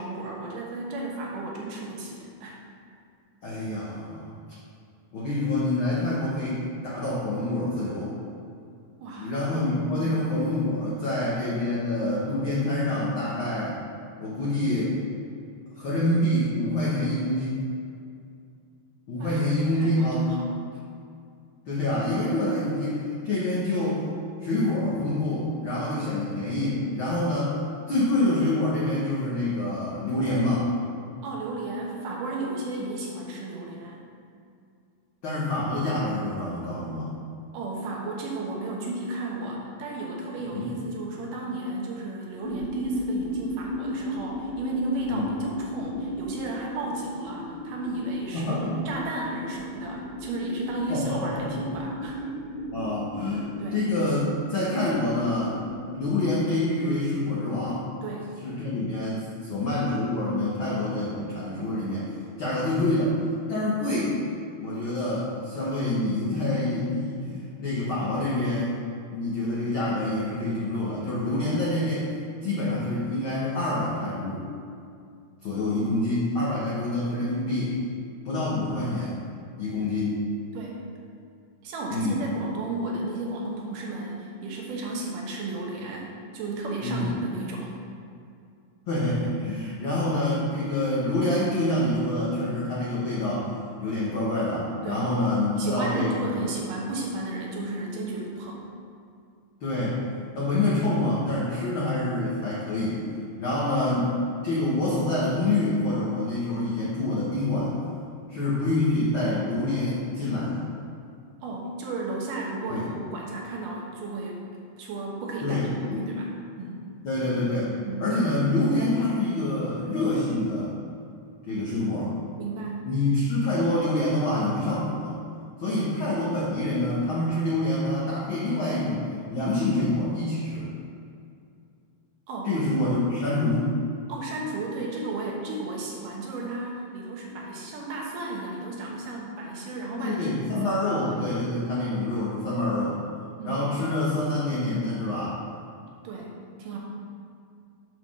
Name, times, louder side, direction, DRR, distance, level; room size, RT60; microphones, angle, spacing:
voice 1, 0.0-2.6 9.0-9.3 10.0-10.2 19.2-19.4 19.8-20.8 31.2-34.0 37.5-52.2 53.6-53.8 58.0-58.3 80.5-80.8 81.6-87.8 94.8-95.1 95.6-98.7 111.4-114.4 114.8-116.8 117.8-118.0 122.4-122.9 132.3-132.5 134.1-141.2 143.4-143.7 146.0-146.8, right 2 dB, 70° right, -2 dB, 2.6 m, -33 dB
voice 2, 3.4-4.3 5.1-8.2 9.2-13.8 14.2-15.0 15.8-17.6 19.1-20.2 21.7-24.0 24.4-27.6 27.9-30.7 35.2-37.1 40.4-40.7 45.1-45.3 48.3-48.8 50.9-51.4 52.7-55.6 55.9-57.8 58.4-62.1 62.4-63.1 63.5-64.2 64.6-68.7 69.1-72.1 72.4-74.4 75.4-77.7 78.2-79.2 79.6-80.2 81.9-82.2 86.8-87.2 88.9-93.5 93.8-96.3 99.6-100.0 100.3-103.0 103.4-104.2 104.4-107.8 108.3-110.6 112.7-112.9 115.4-116.0 117.0-117.7 118.0-120.8 121.5-122.1 122.8-125.1 125.6-129.0 129.3-130.7 132.4-133.7 140.0-143.0 143.4-145.4, left 2 dB, 65° left, -7 dB, 1.2 m, -26 dB
sound 1, 42.4-56.1, equal, 25° left, 1.9 m, -35 dB
7.5 x 4.1 x 6.2 m, 2.4 s
omnidirectional pair, 4.0 m